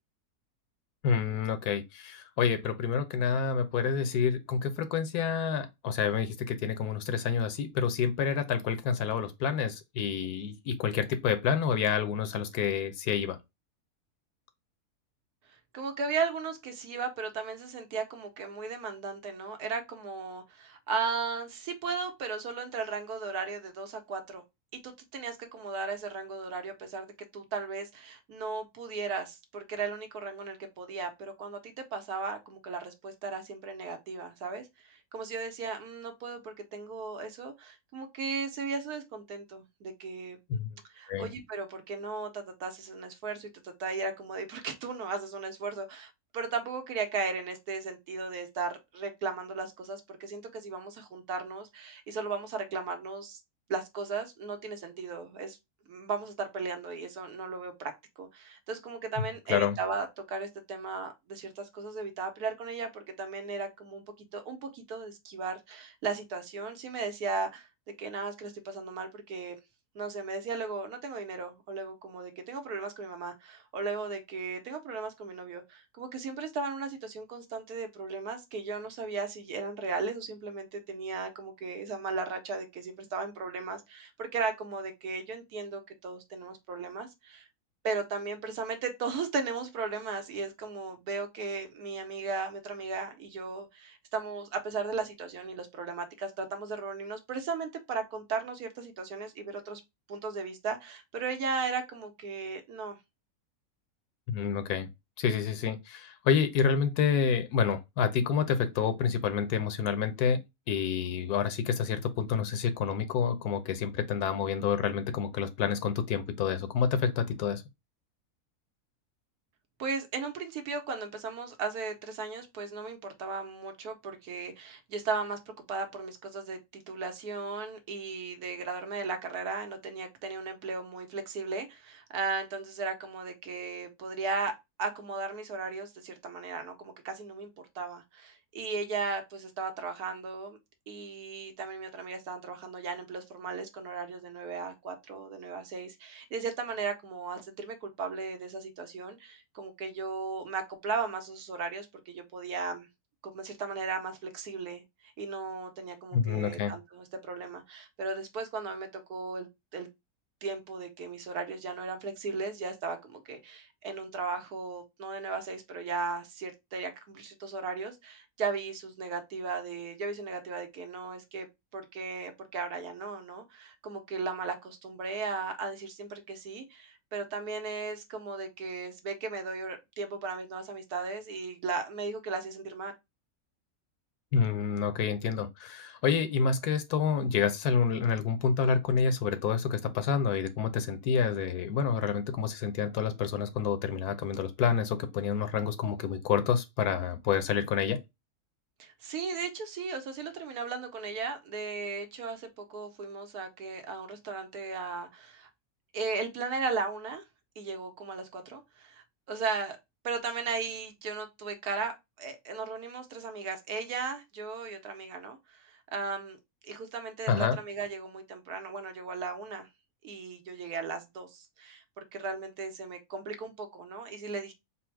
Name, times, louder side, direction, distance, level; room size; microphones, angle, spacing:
voice 1, 1.0-13.4 40.5-40.7 41.1-41.3 59.5-59.8 104.3-104.9 105.2-110.4 110.7-117.6 156.1-156.7 184.3-198.0 217.3-217.6, left 7 dB, 85° left, 1.2 m, -28 dB
voice 2, 15.7-24.4 24.8-40.4 40.9-53.4 53.7-55.6 55.9-67.7 68.0-69.5 69.9-87.4 87.8-99.8 100.1-103.0 119.8-125.4 125.7-134.5 134.8-137.5 137.7-140.6 140.9-152.9 153.2-159.5 159.7-159.9 160.4-171.5 171.7-182.9 198.8-205.5 205.9-207.2 207.6-209.8 210.0-219.7 220.0-224.5, right 4 dB, 85° right, 1.3 m, -36 dB
4.2 x 2.0 x 4.4 m
omnidirectional pair, 1.6 m